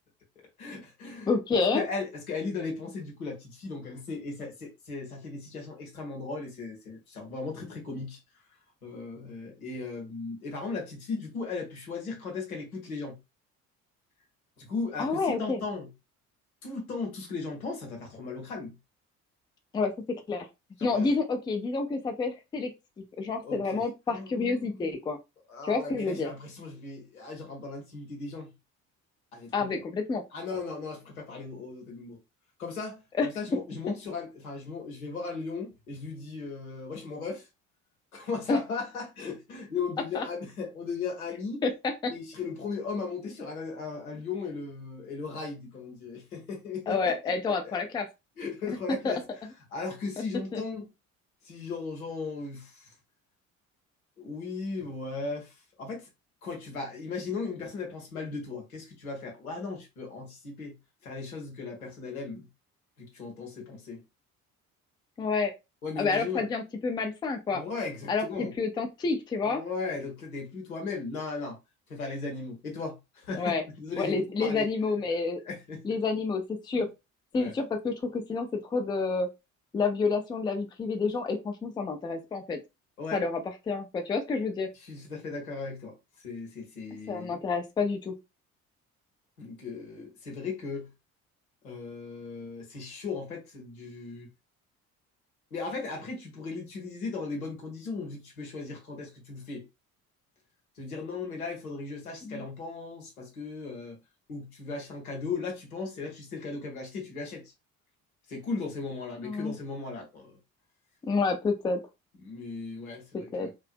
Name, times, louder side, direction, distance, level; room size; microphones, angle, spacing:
voice 1, 0.6-8.2 8.8-13.2 14.6-15.9 16.6-18.7 20.8-21.2 23.4-23.8 24.1-25.0 25.5-28.5 29.3-29.8 30.3-32.2 32.6-37.5 38.1-41.6 42.1-47.1 47.6-47.8 48.4-49.2 49.7-50.9 51.4-52.9 54.2-55.5 55.8-56.1 56.4-60.8 61.0-62.5 63.0-64.0 65.8-66.5 67.5-68.5 69.4-71.6 71.9-74.7 75.1-75.8 77.3-77.5 83.0-83.2 84.8-86.0 86.2-87.4 89.4-90.9 91.6-94.3 95.5-99.7 100.8-104.0 104.3-107.4 108.3-110.4 112.2-113.5, left 4 dB, 85° left, 0.8 m, -37 dB
voice 2, 1.3-1.9 15.0-15.6 19.7-19.9 20.3-20.5 20.8-22.7 23.2-25.2 25.6-26.3 29.5-30.2 33.1-33.3 38.5-38.6 40.1-40.2 41.6-42.1 46.9-48.1 48.7-48.8 49.0-49.2 50.5-50.6 65.2-65.5 66.0-67.6 68.1-69.6 73.3-73.6 74.0-75.4 75.8-76.9 77.3-79.3 79.7-82.6 83.1-83.4 83.7-84.7 87.1-88.1 102.2-102.4 109.2-109.5 111.0-111.8 113.3-113.5, left 4 dB, 10° left, 0.4 m, -29 dB
2.5 x 2.2 x 2.4 m
figure-of-eight pair, 50°, 42 cm